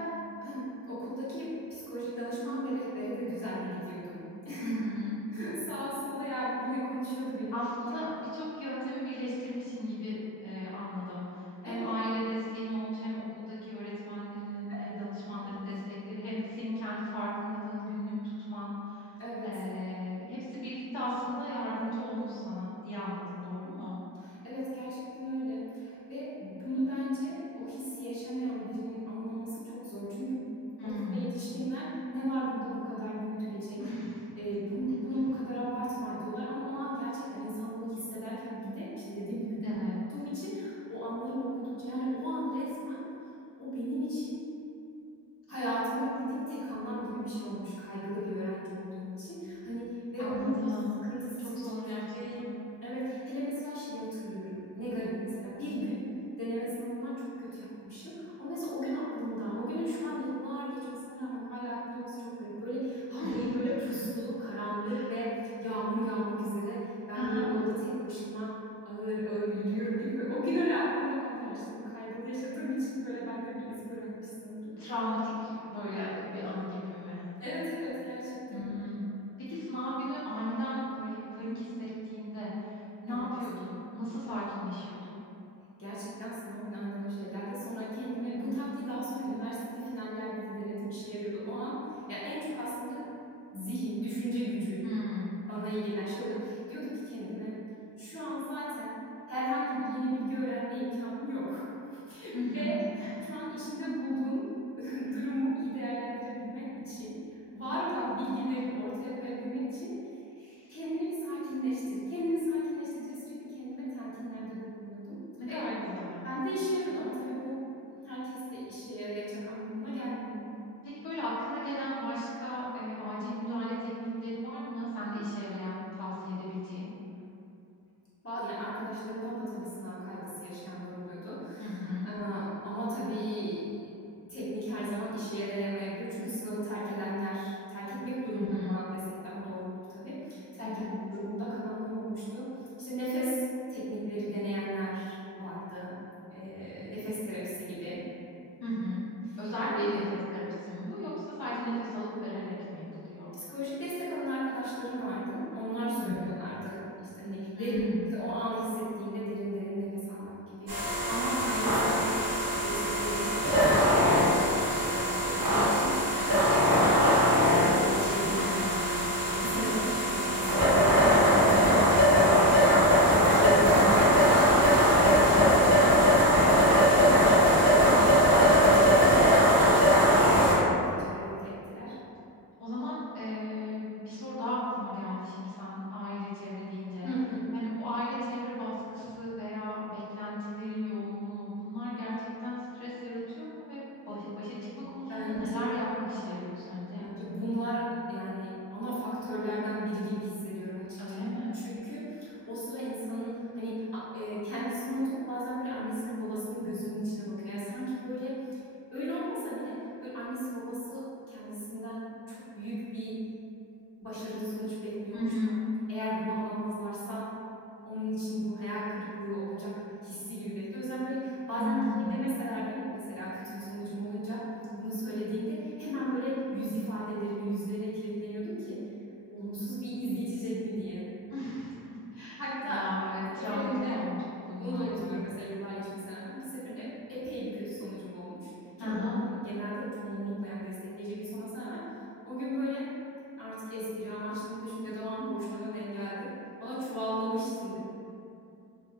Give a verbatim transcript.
Okuldaki psikolojik danışman ve rehbere de düzenli gidiyordum. Sağ olsun, o da yardımıyla konuşuyordu benimle. Aslında birçok yöntemi birleştirmişsin gibi, eee, anladım. Hem Evet. aile desteğin olmuş hem okuldaki öğretmenlerinin, eee, danışmanların destekleri hem de senin kendi farkındalığın, günlük tutman, Evet. eee, hepsi birlikte aslında yardımcı olmuş sana diye anladım. Doğru mu? Evet, gerçekten öyle ve bunu bence o hissi yaşamayan birinin anlaması çok zor. Çünkü okulda Hımm. yetişkinler "Ne var bunda bu kadar büyütülecek? Eee, bun bunu bu kadar abartma." diyorlar ama o an gerçekten insan bunu hissederken bir de, işte, dediğim gibi günlük Evet. okuttuğum için o anları okudukça, yani, o an resmen o benim için hayatımda bildiğim tek anlam gibi bir şey olmuş kaygılı bir öğrenci olduğum için. Hani, ve o gün o Anladım. sıkıntı, Çok zor stresli gerçekten. Evet, hele mesela şeyi hatırlıyorum, ne garip mesela, bir gün deneme sınavından çok kötü yapmışım ama mesela o gün aklımda. O günün şu an yıllar geçmesine rağmen hâlâ aklımda olması çok garip. Böyle havayı böyle puslu, karanlık ve yağmur yağmak üzere. Hı Ben böyle hı. yolda tek başıma ağır ağır yürüyorum gibi ve o gün öyle aklımda kalmış. İşte, bu kaygılı yaşadığım için böyle bende bir iz bırakmış sanırım. Travmatik, böyle, bir anı gibi mi? Evet, evet, gerçekten öyle. Hımm. Peki sınav günü aniden, böyle, bir panik hissettiğinde ne Evet. yapıyordun? Nasıl sakinleşiyordun? Gerçekten sınav günü aniden o şeyler geldi. Sonra kendime bu taktiği daha sonra üniversitede finallerde de denedim, işe yarıyordu. O an ya, en çok aslında zihin, düşünce gücü Hımm. bana iyi gelen şey oluyor. Diyordum ki kendime, "Şu an zaten herhangi bir yeni bilgi öğrenme imkânım yok Hı hı. ve şu an içinde bulduğum durumu iyi değerlendirebilmek için, var olan bilgilerimi ortaya koyabilmek için kendini bir sakinleştir, kendini sakinleştir." diye sürekli kendime telkinlerde bulunuyordum Ne ve kadar güzel. bende işe yarıyordu ama tabii bu herkeste işe yarayacak anlamına gelmiyor. Peki, böyle, aklına gelen başka, eee, acil müdahale teknikleri var mı sende işe yarayan, tavsiye edebileceğin? Ba yani, arkadaşlarımdan da tabii sınav kaygısı yaşayanlar oluyordu. Hı hı. Eee, ama tabii teknik her zaman işe yarayamayabiliyor. Çünkü sınavı terk edenler, terk etmek Hı hı. durumunda desek daha doğru olur tabii. Terk Evet. etmek durumunda kalanlar olmuştu. İşte, nefes teknikleri deneyenler vardı. Eee, nefes terapisi gibi. Hı hı. Özel bir nefes terapisi mi bu yoksa sadece nefes alıp vererek mi yapılıyor? Psikolojik destek alan arkadaşlarım vardı. Onlar Hımm. söylüyorlardı. İşte, hani, derin, Hımm. işte, o anı hissettiğinde derin derin nefes almak gibi ama maalesef dedikleri geçebildiğim bir sınavın tecavüz ettiler. O zaman, eee, bir soru daha aklıma geldi şimdi sen aile çevre deyince. Hı hı. Hani, o aile çevre baskısı veya beklentilerin yoğunluğu bunlar gerçekten stres yaratıyor mu ve baş başa çıkma konusunda neler Bence yapmak işe yarıyor sence? Bence bunlar, yani, ana faktörlerden biri gibi hissediyorum açıkçası. Öyle mi? Çünkü o sıra insanın, hani, a eee, kendisini unutup bazen böyle annesinin babasının gözünün içine bakıyor. Yani, sanki, böyle, öyle olmasa bile, böyle, annesi babası kendisinden çok büyük bir başarılı sonuç Hı bekliyormuş da hı. eğer bunu alamazlarsa onun için bu hayal kırıklığı olacak hissi gibi bekliyor. O yüzden, böyle, bazen bir şey Hımm. demeseler bile mesela kötü bir sonucum olunca bunu söylediğinde hemen, böyle, yüz ifadelerimi, yüzlerine kilitleniyordum ki olumsuz bir iz geçecek mi diye. Hatta Ya, evet, bir travmatik seferinde olmuş bunu da bunlar. unutmuyorum mesela yıllar geçmesine rağmen. Bir seferinde epey bir kötü sonucum olmuş Hı ki hı. babam genelde çoğunlukla, yani, destekleyici birisi olmasına rağmen o gün, böyle, artık espri amaçlı mı düşündü ya da o an boşluğuna denk geldi. Bana "Çuvallamışsın." dedi.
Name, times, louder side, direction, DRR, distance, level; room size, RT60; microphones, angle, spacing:
voice 1, 0.4-4.8 5.3-7.6 7.9-8.2 11.6-11.9 14.7-15.0 15.4-15.6 19.2-19.5 24.2-30.4 30.8-33.8 34.3-39.8 40.1-43.0 43.6-44.4 45.5-49.8 50.1-50.7 51.0-51.7 52.1-52.4 52.8-56.0 56.4-65.3 65.6-68.6 68.8-74.7 77.4-78.8 83.1-83.3 84.2-84.4 85.8-93.1 93.5-94.8 95.5-97.5 98.0-98.9 99.3-101.6 101.9-102.8 103.2-104.5 104.7-107.1 107.5-109.9 110.4-115.2 115.4-115.6 116.2-117.6 118.0-120.4 128.2-133.6 134.3-140.8 141.1-143.4 143.7-145.9 146.3-148.0 149.7-150.0 153.5-156.8 157.1-162.2 162.5-168.7 169.2-171.1 171.4-174.2 174.8-175.7 176.0-176.6 177.0-179.2 179.7-180.1 180.4-181.9 187.0-187.5 194.8-195.6 197.0-208.6 208.9-213.1 214.0-215.3 215.9-217.3 217.8-224.4 224.7-228.8 229.3-231.0 232.2-232.8 233.4-234.0 234.5-238.5 238.8-241.8 242.2-242.9 243.4-246.3 246.6-247.8, equal, 35° left, -11 dB, 1.0 m, -35 dB
voice 2, 4.6-5.2 7.5-19.1 19.4-24.0 30.8-31.3 33.8-34.3 35.1-35.2 39.6-40.0 50.2-51.0 51.6-52.5 63.2-63.5 64.8-65.0 67.1-67.5 74.8-77.3 78.5-79.0 79.5-85.2 94.8-95.4 102.3-103.2 115.4-116.3 120.8-126.9 131.6-132.1 138.3-138.8 140.6-140.9 148.6-149.0 149.4-153.3 156.0-156.4 157.5-158.0 168.3-169.1 182.6-187.0 187.5-197.0 201.0-201.6 215.1-215.6 221.5-222.2 231.3-234.2 234.4-235.2 238.8-239.2, left 1 dB, 90° left, -10 dB, 0.8 m, -36 dB
sound 1, 160.7-180.5, equal, 65° right, 1.0 m, -22 dB
2.5 x 2.3 x 2.8 m, 2.7 s
wide cardioid pair, 100°, 38 cm